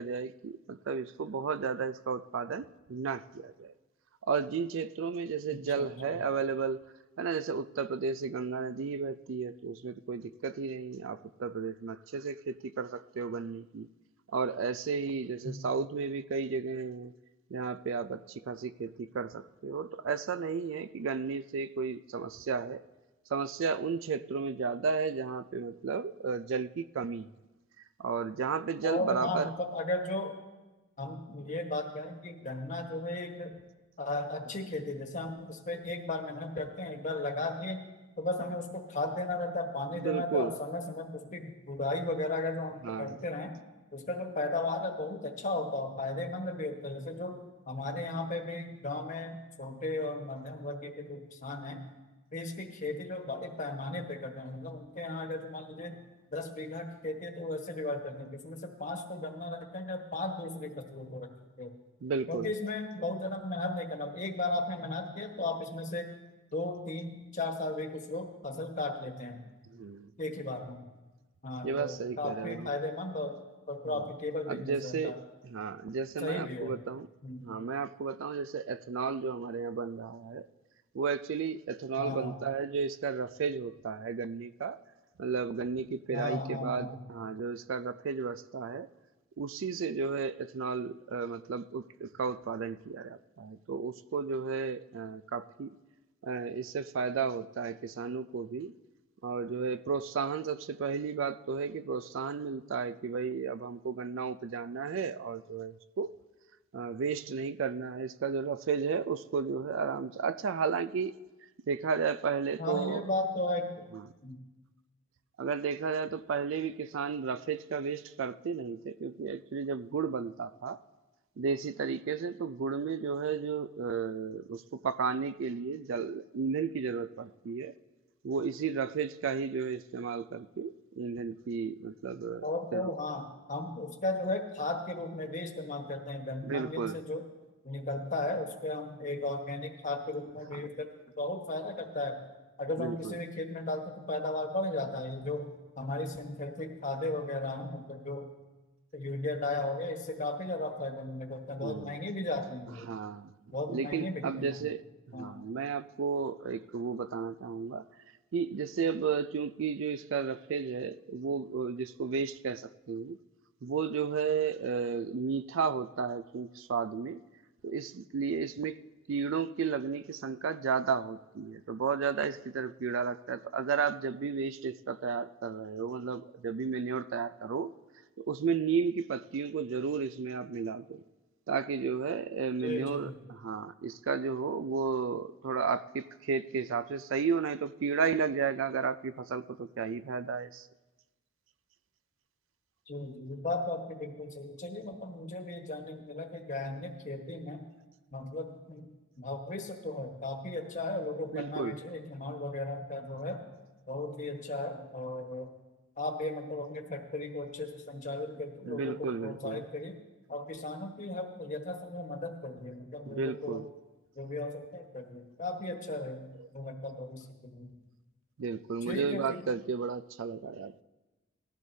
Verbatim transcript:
जाए कि मतलब इसको बहुत ज़्यादा इसका उत्पादन ना किया जाए। और जिन क्षेत्रों में जैसे जल अच्छा है अच्छा। अवेलेबल, है ना, जैसे उत्तर प्रदेश से गंगा नदी ही बहती है तो उसमें तो कोई दिक्कत ही नहीं है, आप उत्तर प्रदेश में अच्छे से खेती कर सकते हो गन्ने की। और ऐसे ही जैसे साउथ में भी कई जगह हैं जहाँ पे आप अच्छी खासी खेती कर सकते हो, तो ऐसा नहीं है कि गन्ने से कोई समस्या है। समस्या उन क्षेत्रों में ज़्यादा है जहाँ पे मतलब अ, जल की कमी है, और जहाँ पे जल और हाँ बराबर। मतलब अगर जो हम ये बात करें कि गन्ना जो है एक अ, अच्छी खेती, जैसे हम उस पर एक बार मेहनत करते हैं, एक बार लगा दिए, तो बस हमें उसको खाद देना रहता है, पानी देना रहता है, और बिल्कुल। समय समय पर उसकी गुड़ाई वगैरह अगर जो हम हाँ करते रहें तो उसका जो पैदावार है बहुत अच्छा होता है और फायदेमंद भी होता है। जैसे जो हमारे यहाँ पे भी गांव में छोटे और मध्यम वर्ग के जो किसान हैं, वे इसकी खेती जो बड़े पैमाने पे करते हैं, मतलब उनके यहाँ अगर मान लीजिए दस बीघा की खेती है तो वो ऐसे डिवाइड करते हैं कि उसमें से पांच को गन्ना रखते हैं या पांच दूसरी फसलों को रखते हैं, बिल्कुल। क्योंकि इसमें बहुत ज्यादा मेहनत नहीं करना। एक बार आपने मेहनत किया तो आप इसमें से दो तीन चार साल भी कुछ लोग फसल काट लेते हम्म, हैं एक ही बार में। हाँ ये बात तो सही कह रहे काफी हो। फायदेमंद और, और प्रॉफिटेबल अब बिजनेस जैसे, रहता है। हाँ जैसे मैं सही भी आपको है। बताऊं, हाँ हम्म, मैं आपको बताऊं जैसे एथेनॉल जो हमारे यहाँ बन रहा है, वो एक्चुअली एथेनॉल हाँ बनता हाँ है जो इसका रफेज होता है गन्ने का, मतलब गन्ने की हाँ पेराई के हाँ बाद, हाँ हाँ जो इसका रफेज बचता है उसी से जो है एथेनॉल अ, मतलब उत, का उत्पादन किया जाता है। तो उसको जो है अ, काफी अ, इससे फायदा होता है किसानों को भी। और जो है प्रोत्साहन, सबसे पहली बात तो है कि प्रोत्साहन मिलता है कि भाई अब हमको गन्ना उपजाना है और जो है उसको वेस्ट नहीं करना है, इसका जो रफेज है उसको जो है आराम से, अच्छा हालांकि देखा जाए पहले तो, हाँ ये बात तो है। हाँ अगर देखा जाए तो पहले भी किसान रफेज का वेस्ट करते नहीं थे, क्योंकि एक्चुअली जब गुड़ बनता था देसी तरीके से तो गुड़ में जो है जो अ, उसको पकाने के लिए जल ईंधन की जरूरत पड़ती है, वो इसी रफेज का ही जो है इस्तेमाल करके ईंधन की मतलब और तो जरूरत। हाँ हम उसका जो है खाद के रूप में भी इस्तेमाल करते हैं, गन्ना मिल बिल्कुल। से जो निकलता है उसके हम एक ऑर्गेनिक खाद के रूप में भी यूज करते हैं, बहुत फायदा करता है। अगर हम किसी बिल्कुल। भी खेत में डालते हैं तो पैदावार बढ़ जाता है। ये जो हमारी सिंथेटिक खादें वगैरह हैं, मतलब जो यूरिया डाया हो गया, इससे काफी ज्यादा फायदेमंद होता है, बहुत हम्म, महंगी भी जाती हैं ये, हाँ बहुत लेकिन महंगी अब बिकती जैसे, हैं। हाँ हाँ मैं आपको एक वो बताना चाहूँगा कि जैसे अब चूंकि जो इसका रफेज है वो जिसको वेस्ट कह सकते हैं, वो जो है अ, मीठा होता है क्योंकि स्वाद में, तो इसलिए इसमें कीड़ों के लगने की शंका ज़्यादा होती है, तो बहुत ज़्यादा इसकी तरफ कीड़ा लगता है। तो अगर आप जब भी वेस्ट इसका तैयार कर रहे हो, मतलब जब भी मेन्योर तैयार करो, तो उसमें नीम की पत्तियों को जरूर इसमें आप मिला दो, ताकि जो है जी जी। मेन्योर, हाँ इसका जो हो वो थोड़ा आपके खेत के हिसाब से सही हो, नहीं तो कीड़ा ही लग जाएगा अगर आपकी फसल को, तो क्या ही फायदा है इससे। जी जी ये बात तो आपकी बिल्कुल सही। चलिए मतलब मुझे भी जानने को मिला कि गैनिक खेती में मतलब भविष्य तो है काफी अच्छा है, लोगों को करना बिल्कुल। भी चाहिए, इथेनॉल वगैरह का जो है बहुत ही अच्छा है। और आप भी मतलब अपनी फैक्ट्री को अच्छे से संचालित करके लोगों को बिल्कुल बिल्कुल। प्रोत्साहित करिए और किसानों की हर यथासंभव मदद करिए, मतलब लोगों को बिल्कुल जो भी आवश्यकता है करिए, काफी अच्छा है जो लगता है भविष्य के लिए। बिल्कुल, मुझे ठीक भी है बात फिर। करके बड़ा अच्छा लगा यार।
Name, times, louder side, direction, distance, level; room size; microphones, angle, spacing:
voice 1, 0.0-3.7 4.2-6.8 7.2-13.9 14.3-17.1 17.5-22.8 23.3-27.3 28.0-29.5 40.0-40.5 42.8-43.2 62.0-62.5 69.7-70.1 71.6-72.7 74.5-77.1 77.4-80.5 80.9-84.8 85.2-88.9 89.4-95.7 96.2-98.7 99.2-106.1 106.7-111.1 111.7-113.0 113.9-114.0 115.4-120.8 121.4-127.7 128.2-132.9 136.4-137.0 140.5-140.6 142.8-143.2 151.6-152.0 152.8-153.3 153.7-154.8 155.1-157.8 158.3-163.2 163.6-167.2 167.6-168.8 169.1-177.7 178.2-181.0 181.5-190.7 201.3-201.8 208.7-209.6 213.1-213.7 218.4-220.8, right 5 dB, 70° right, 0.4 m, -33 dB
voice 2, 28.8-30.4 31.0-33.5 34.0-37.8 38.2-43.5 43.9-47.4 47.7-51.8 52.3-56.0 56.3-61.3 61.6-61.7 62.3-66.1 66.5-69.5 70.2-70.8 71.4-73.4 73.7-75.2 76.2-76.7 77.2-77.4 82.0-82.4 86.1-86.9 112.6-113.9 114.2-114.4 132.4-137.2 137.6-142.2 142.6-148.3 148.9-152.9 153.5-154.6 155.1-155.4 182.6-183.2 192.9-197.7 198.1-198.9 199.2-203.4 203.9-205.5 206.0-210.0 210.3-213.6 214.1-216.3 216.5-217.7 218.9-219.4, left 2 dB, 35° left, 1.3 m, -36 dB
19.5 x 14.5 x 2.7 m
head